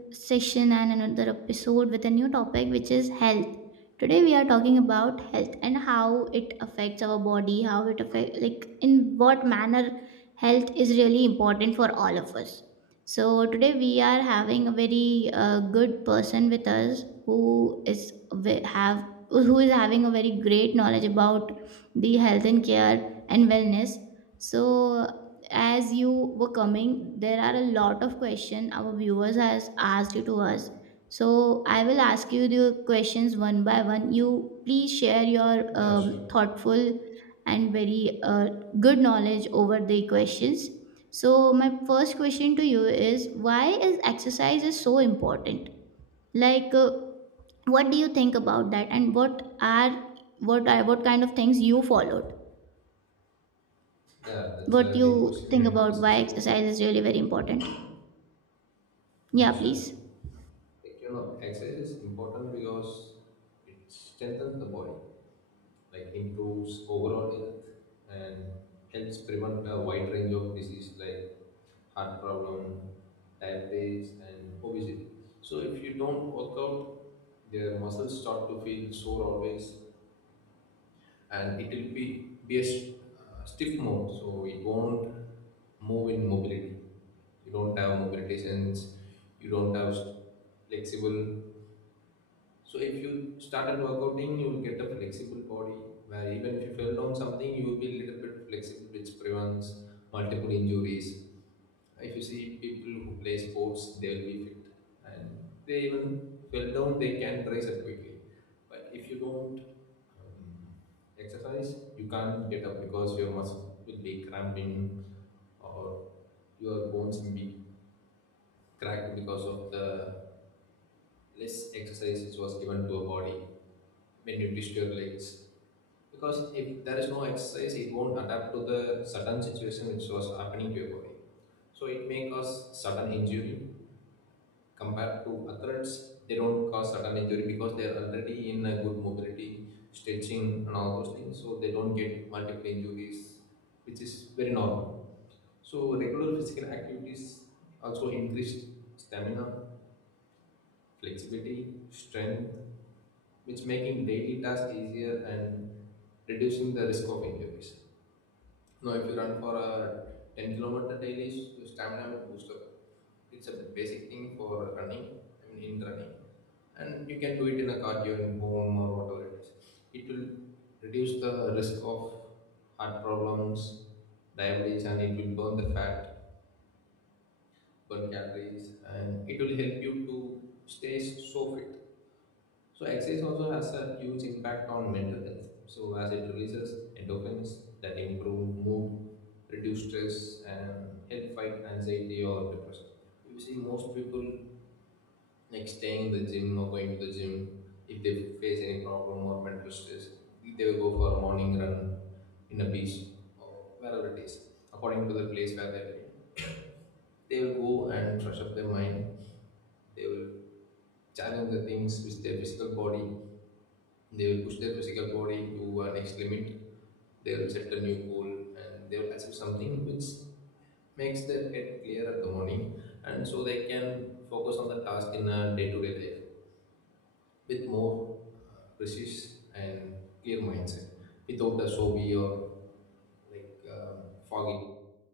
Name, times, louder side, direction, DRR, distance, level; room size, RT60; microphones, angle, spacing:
voice 1, 0.2-3.4 4.0-8.5 8.8-9.9 10.4-12.6 13.1-17.0 17.3-19.0 19.3-21.4 21.9-23.0 23.3-23.9 24.4-25.1 25.5-30.7 31.2-36.9 37.5-40.7 41.1-45.6 46.3-46.9 47.7-49.3 49.6-50.0 50.4-52.2 54.7-57.6 59.3-59.9, right 6 dB, 45° right, 13 dB, 1.2 m, -23 dB
voice 2, 35.7-36.2 54.2-56.4 57.6-57.9 59.3-59.7 60.8-63.1 63.9-65.0 65.9-67.6 68.1-68.5 68.9-71.2 72.0-72.8 73.4-75.0 75.4-76.8 77.4-79.7 81.0-82.8 83.1-85.2 85.8-86.7 87.4-90.0 90.7-91.3 92.7-99.7 100.1-101.1 102.0-104.3 105.0-106.1 106.5-108.2 108.7-109.5 110.1-110.7 111.2-114.8 115.6-115.9 116.6-117.5 118.8-120.1 121.3-123.4 124.2-125.4 126.1-131.1 131.7-133.6 134.8-139.6 140.0-143.4 144.0-144.9 145.6-147.4 147.8-148.6 149.1-149.5 151.0-151.7 151.9-152.5 153.5-155.6 156.3-157.7 158.8-162.6 163.4-165.1 165.4-166.1 166.7-169.3 169.6-170.3 170.8-172.2 172.8-173.7 174.3-176.0 177.9-180.4 180.6-181.6 182.7-185.4 185.7-187.6 187.8-188.9 189.5-192.8 193.2-194.3 195.5-197.4 197.9-200.1 200.3-201.8 202.5-203.0 203.4-204.4 204.7-206.6 207.3-209.3 210.0-210.4 211.1-213.1 214.1-216.4 217.2-220.1 221.0-224.0 224.3-226.2 227.5-228.0 228.4-229.9 230.2-232.5 233.2-234.5, left 3 dB, 85° left, -1 dB, 5.7 m, -34 dB
20.5 x 16.0 x 4.0 m, 0.92 s
cardioid pair, 90°, 30 cm